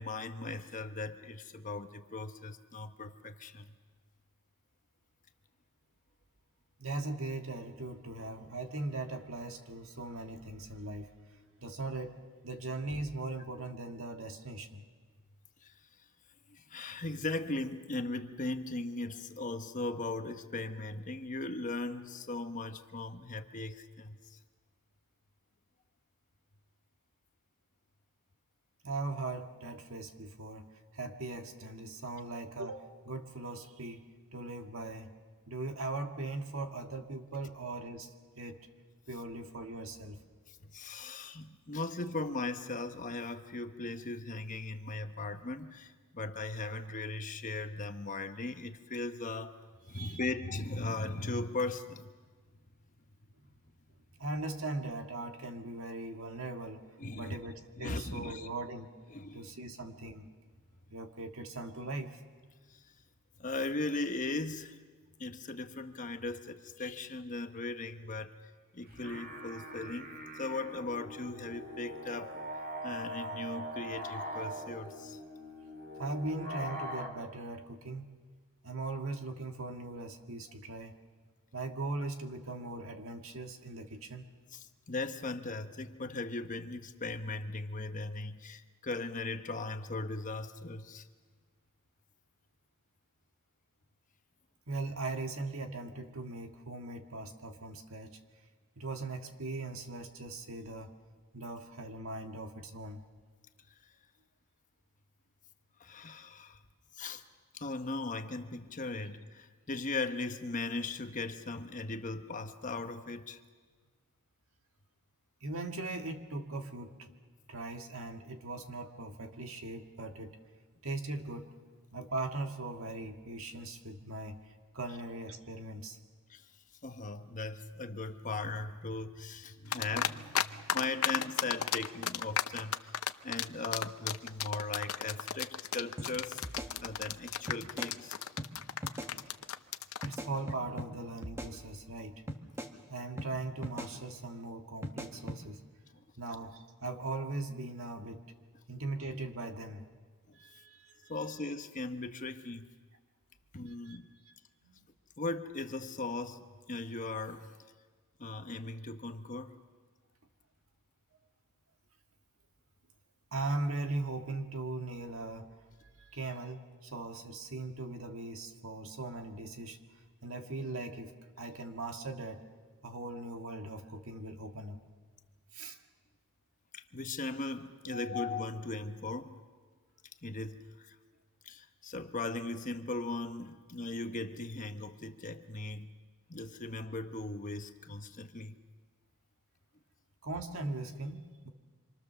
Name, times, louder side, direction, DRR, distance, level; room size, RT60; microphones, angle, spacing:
voice 1, 0.0-3.7 15.6-15.7 16.5-24.4 40.5-49.6 49.9-52.1 57.0-57.4 57.8-58.5 59.1-59.5 62.7-62.9 63.4-64.8 65.2-68.4 68.7-72.4 72.8-75.2 84.5-91.1 105.8-106.6 106.9-107.2 107.5-113.4 126.3-126.5 126.8-132.9 133.2-136.4 136.8-138.2 145.9-146.0 150.3-150.4 151.1-152.7 153.5-154.1 155.2-157.5 158.2-159.5 176.7-179.4 180.2-181.0 181.4-185.9 186.3-188.5, left 3 dB, 35° left, 8 dB, 1.0 m, -38 dB
voice 2, 6.8-11.1 11.6-14.8 28.8-30.7 30.9-34.0 34.3-35.1 35.5-38.6 39.1-40.2 49.9-50.3 54.2-56.8 57.1-58.9 59.3-60.3 60.9-62.2 76.0-78.1 78.6-80.9 81.5-84.2 94.7-98.2 98.8-100.9 101.3-103.0 115.4-117.1 117.5-120.4 120.8-121.5 121.9-126.0 129.7-129.8 140.0-142.2 142.9-145.6 146.2-148.2 148.7-149.9 150.3-151.1 151.4-151.5 153.7-154.0 154.2-154.3 154.6-154.8 163.3-165.5 166.0-169.8 170.2-171.1 171.4-172.4 172.8-174.8 175.5-175.8 177.9-178.2 190.2-191.5, right 2 dB, 65° right, 5 dB, 1.8 m, -39 dB
sound 1, 68.8-77.1, equal, 45° right, 2.8 m, -42 dB
sound 2, 129.7-130.4 130.7-140.2, left 9 dB, 75° left, 0.7 m, -32 dB
sound 3, 136.0-136.1 136.4-137.2 137.5-137.9 138.4-138.5 138.8-139.1 140.0-140.9 141.2-142.0 142.3-142.7 143.2-143.3 143.6-143.9 144.8-145.4, equal, 10° right, 1.5 m, -41 dB
26.5 x 26.5 x 6.9 m, 1.5 s
head